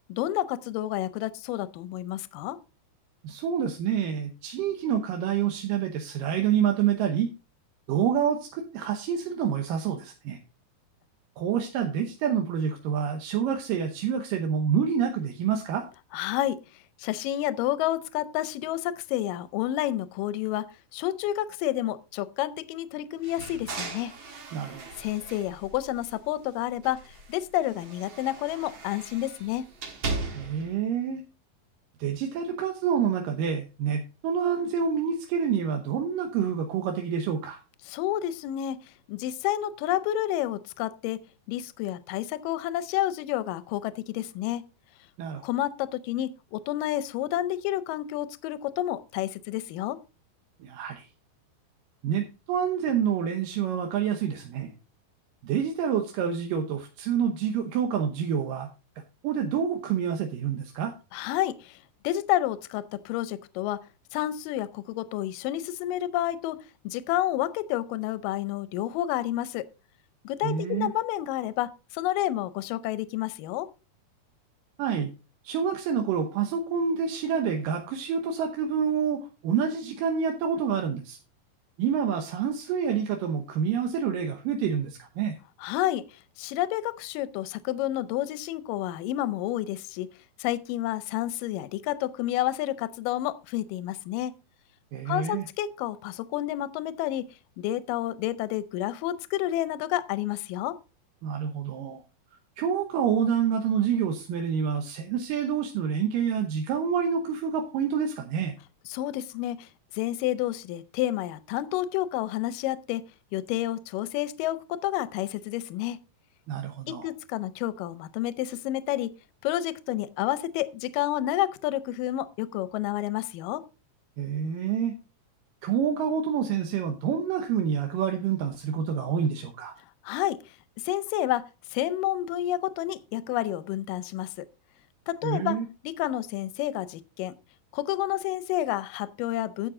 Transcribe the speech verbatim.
どんな活動が役立ちそうだと思いますか？そうですね。地域の課題を調べてスライドにまとめたり、動画を作って発信するのも良さそうですね。こうしたデジタルのプロジェクトは、小学生や中学生でも無理なくできますか？はい。写真や動画を使った資料作成やオンラインの交流は、小中学生でも直感的に取り組みやすいですよね。なるほど。先生や保護者のサポートがあれば、デジタルが苦手な子でも安心ですね。へえ。デジタル活動の中でネットの安全を身につけるにはどんな工夫が効果的でしょうか？そうですね。実際のトラブル例を使ってリスクや対策を話し合う授業が効果的ですね。なるほど。困った時に大人へ相談できる環境を作ることも大切ですよ。やはり。ネット安全の練習は分かりやすいですね。デジタルを使う授業と普通の授業教科の授業は、学校でどう組み合わせているんですか？はい。デジタルを使ったプロジェクトは算数や国語と一緒に進める場合と時間を分けて行う場合の両方があります。具体的な場ええ。面があればその例もご紹介できますよ。はい。小学生の頃、パソコンで調べ、学習と作文を同じ時間にやったことがあるんです。今は算数や理科とも組み合わせる例が増えているんですかね。はい。調べ学習と作文の同時進行は今も多いですし、最近は算数や理科と組み合わせる活動も増えていますね。観察ええ。結果をパソコンでまとめたり、データをデータでグラフを作る例などがありますよ。なるほど。教科横断型の授業を進めるには、先生同士の連携や時間割の工夫がポイントですかね。そうですね。先生同士でテーマや担当教科を話し合って予定を調整しておくことが大切ですね。なるほど。いくつかの教科をまとめて進めたり、プロジェクトに合わせて時間を長く取る工夫もよく行われますよ。へえ。教科ごとの先生はどんな風に役割分担することが多いんでしょうか？はい。先生は専門分野ごとに役割を分担します。例えば、へえ。理科の先生が実験、国語の先生が発表や文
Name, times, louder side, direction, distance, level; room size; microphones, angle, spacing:
voice 1, 0.1-2.6 16.1-16.6 17.0-20.7 20.9-24.1 25.0-29.6 37.9-38.8 39.1-41.2 41.5-44.6 45.4-50.0 61.1-61.8 62.0-63.8 64.1-69.7 70.2-73.7 85.6-90.1 90.4-94.3 95.1-97.2 97.6-100.8 108.9-113.0 113.3-116.0 116.9-119.1 119.4-123.6 130.0-130.5 130.8-131.5 131.7-134.5 135.1-135.6 135.8-137.3 137.7-139.7, left 13 dB, 80° left, 2.1 m, -30 dB
voice 2, 3.2-7.3 7.9-10.4 11.4-15.9 24.5-24.9 30.3-31.2 32.0-37.6 45.2-45.4 50.6-51.1 52.0-54.7 55.4-58.7 59.2-60.9 70.4-70.9 74.8-75.1 75.4-81.2 81.8-85.4 94.9-95.5 101.2-102.0 102.6-108.6 116.5-117.1 124.2-124.9 125.6-129.7 135.2-135.7, right 7 dB, 70° right, 2.4 m, -27 dB
sound 1, 23.2-26.4 26.8-30.7, right 3 dB, 50° right, 1.6 m, -38 dB
11.5 x 7.4 x 3.7 m
omnidirectional pair, 4.4 m